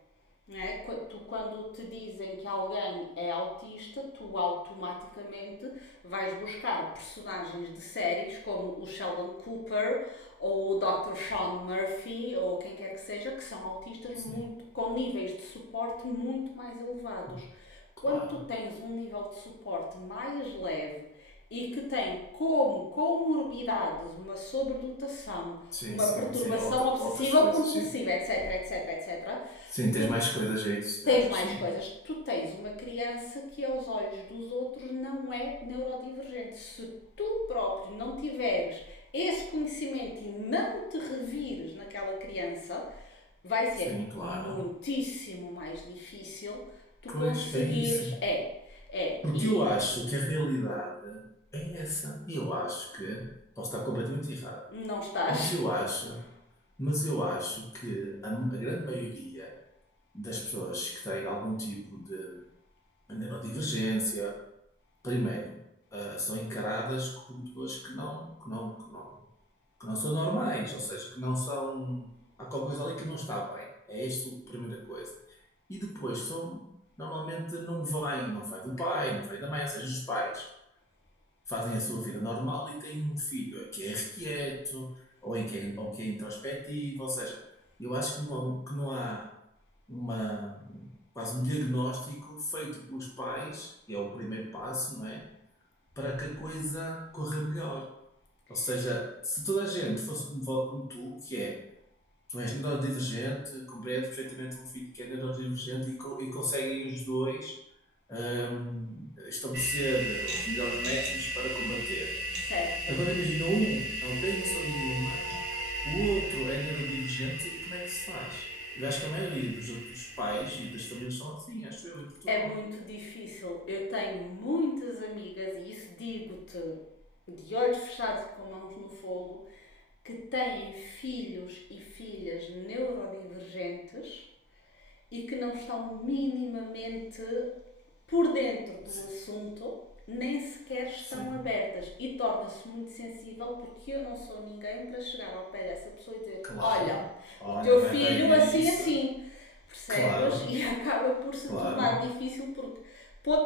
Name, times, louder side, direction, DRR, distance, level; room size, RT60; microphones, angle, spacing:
voice 1, 0.5-25.6 25.9-29.7 30.0-30.1 31.1-36.9 37.2-43.0 43.4-43.9 44.2-46.6 47.0-48.4 48.9-49.7 54.7-55.5 112.5-113.0 122.3-126.8 127.3-129.4 130.0-134.2 135.1-137.5 138.1-139.7 140.1-143.5 143.9-145.8 146.1-153.4, left 2 dB, 65° left, -1 dB, 0.6 m, -32 dB
voice 2, 25.7-27.8 29.7-31.6 43.9-44.7 47.1-48.1 49.2-51.2 51.5-54.6 55.3-56.3 56.8-59.5 60.1-62.4 63.1-64.4 65.0-65.6 65.9-69.2 69.8-72.1 72.4-75.1 75.7-76.7 77.0-80.4 81.5-84.9 85.2-87.4 87.8-89.3 89.9-90.9 91.1-95.2 96.0-97.9 98.5-101.6 102.3-107.5 108.1-112.2 112.9-115.2 115.8-118.5 118.7-122.5 138.9-139.0 141.0-141.4 146.4-147.0 147.4-148.9 149.9-150.5 151.5-152.0, equal, 15° left, -4 dB, 0.6 m, -34 dB
sound 1, 109.5-121.0, equal, 65° right, 0.7 m, -36 dB
sound 2, 114.0-118.9, right 3 dB, 25° right, 1.0 m, -44 dB
3.0 x 2.3 x 3.8 m, 0.82 s
head